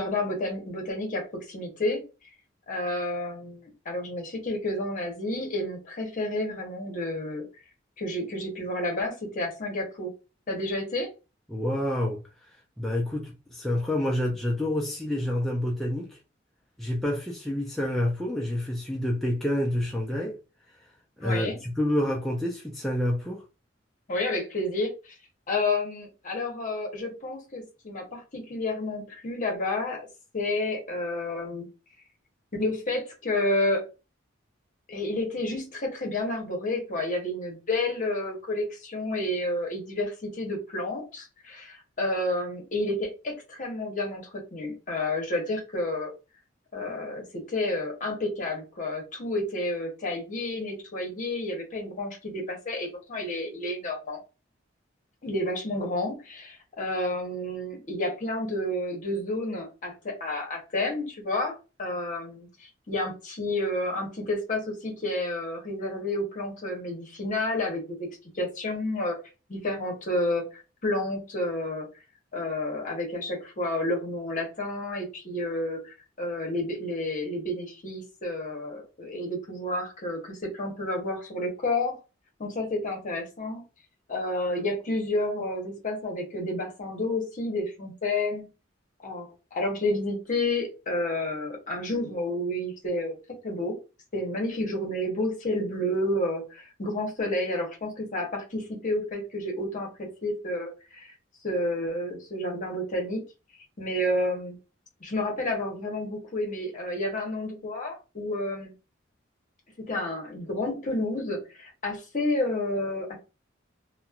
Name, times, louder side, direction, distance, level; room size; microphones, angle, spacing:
voice 1, 0.0-2.0 2.7-7.4 8.0-10.1 10.5-11.1 21.2-21.6 24.1-25.1 25.5-30.1 30.3-31.7 32.5-33.8 34.9-46.1 46.7-54.2 55.2-68.1 68.3-69.2 69.5-71.9 72.3-82.0 82.4-83.6 84.1-88.5 89.0-93.1 93.4-93.8 94.1-101.1 101.4-103.2 103.8-104.6 105.0-108.7 109.8-113.2, left 1 dB, 40° left, 0.9 m, -30 dB
voice 2, 11.5-12.2 12.8-16.2 16.8-20.4 21.2-23.4, left 1 dB, ahead, 0.3 m, -28 dB
2.9 x 2.1 x 2.3 m
head